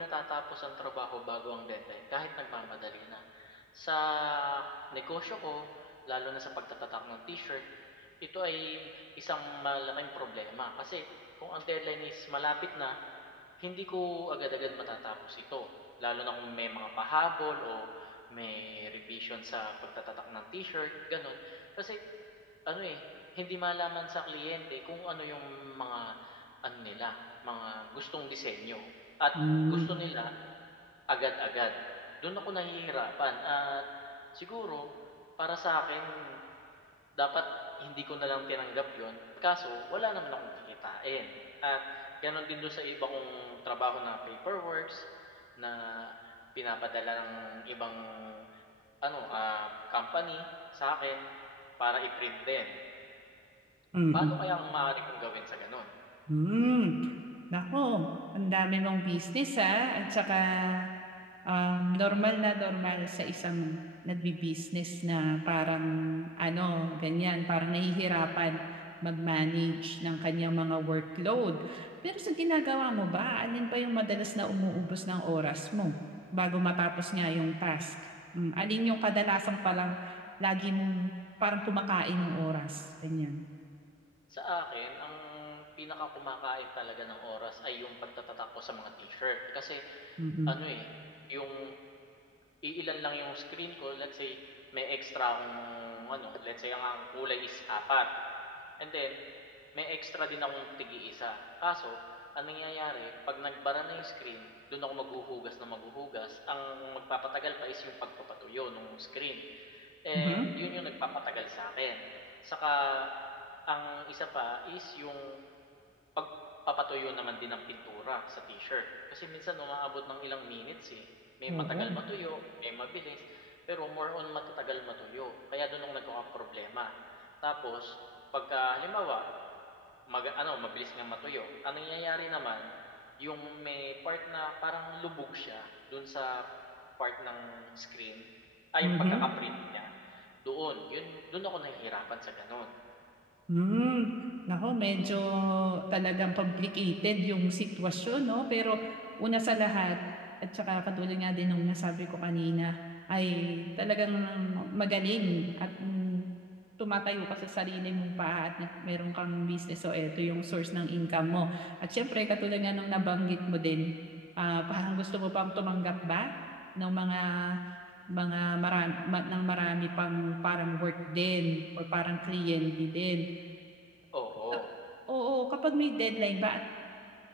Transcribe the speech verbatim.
natatapos ang trabaho bago ang deadline kahit nagmamadali na. Sa negosyo ko, lalo na sa pagtatatak ng t-shirt, ito ay isang malaking problema kasi kung ang deadline is malapit na, hindi ko agad-agad matatapos ito. Lalo na kung may mga pahabol o may revision sa pagtatatak ng t-shirt, ganun. Kasi ano eh, hindi malaman sa kliyente kung ano yung mga ano nila, mga gustong disenyo. At gusto nila agad-agad. Doon ako nahihirapan. At siguro, para sa akin, dapat hindi ko na lang tinanggap yon. Kaso, wala naman akong kikitain. At ganoon din doon sa iba kong trabaho na paperworks, na pinapadala ng ibang ano, uh, company sa akin para i-print din. Mm-hmm. Paano kaya ang maaari kong gawin sa ganoon? Hmm. Nako, ang dami mong business ha, at saka um, normal na normal sa isang nagbi-business na parang ano, ganyan, parang nahihirapan mag-manage ng kanyang mga workload. Pero sa ginagawa mo ba, alin ba yung madalas na umuubos ng oras mo bago matapos nga yung task? Um, alin yung kadalasan palang lagi mong parang kumakain ng oras? Ganyan. Sa akin, ang pinaka-kumakain talaga ng oras ay yung pagtatatak ko sa mga t-shirt. Kasi, mm-hmm. ano eh, yung iilan lang yung screen ko, let's say, may extra akong, ano, let's say, ang kulay is apat. And then, may extra din akong tigi-isa. Kaso, anong nangyayari, pag nagbara na yung screen, doon ako maghuhugas na maghuhugas. Ang magpapatagal pa is yung pagpapatuyo ng screen. And mm-hmm. yun yung nagpapatagal sa akin. Saka, ang isa pa is yung pagpapatuyo naman din ng pintura sa t-shirt. Kasi minsan umaabot ng ilang minutes eh. May matagal matuyo, may mabilis. Pero more on matatagal matuyo. Kaya doon ako nagkakaproblema. Tapos, pagka halimbawa, mag, ano, mabilis nga matuyo, ang nangyayari naman, yung may part na parang lubog siya doon sa part ng screen, ay yung mm-hmm. pagkakaprint niya. Doon, yun, doon ako nahihirapan sa ganun. Hmm, nako, medyo talagang complicated yung sitwasyon, no? Pero una sa lahat, at saka katulad nga din nung nasabi ko kanina, ay talagang magaling at mm, tumatayo ka sa sarili mong paa at meron kang business. So, ito yung source ng income mo. At syempre, katulad nga nung nabanggit mo din, uh, parang gusto mo pang tumanggap ba ng mga mga marami, ng marami pang parang work din or parang kliyente din. Oo. Oo, kapag may deadline ba,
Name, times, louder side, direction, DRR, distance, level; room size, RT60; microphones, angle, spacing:
voice 1, 0.0-7.6 8.2-11.1 11.4-13.0 13.6-15.7 16.0-22.0 22.7-23.0 23.3-28.9 29.2-29.4 29.7-30.3 31.1-31.8 32.2-34.9 35.4-36.4 37.2-37.5 37.8-45.0 45.6-48.6 49.0-50.5 50.7-51.3 51.8-52.8 54.1-55.9 84.3-90.9 91.3-91.8 92.6-98.1 98.8-99.2 99.7-112.1 112.4-113.1 113.7-115.4 116.2-116.3 116.7-121.1 121.4-128.0 128.3-129.3 130.1-132.7 133.2-136.5 137.0-138.3 138.7-142.7 174.1-174.7, left 2 dB, 25° left, 5 dB, 1.4 m, -37 dB
voice 2, 29.4-29.9 53.9-54.3 56.3-57.1 57.5-58.1 58.3-60.9 61.4-75.9 76.3-81.1 81.4-83.4 90.2-90.5 110.1-110.5 121.5-122.0 138.8-139.2 143.5-144.1 144.5-150.0 150.4-152.8 153.1-156.3 156.8-163.9 164.4-166.3 166.8-167.6 168.1-173.3 174.5-174.6 175.1-176.6, right 1 dB, 30° right, 6 dB, 1.1 m, -31 dB
23.0 x 16.0 x 9.3 m, 2.4 s
head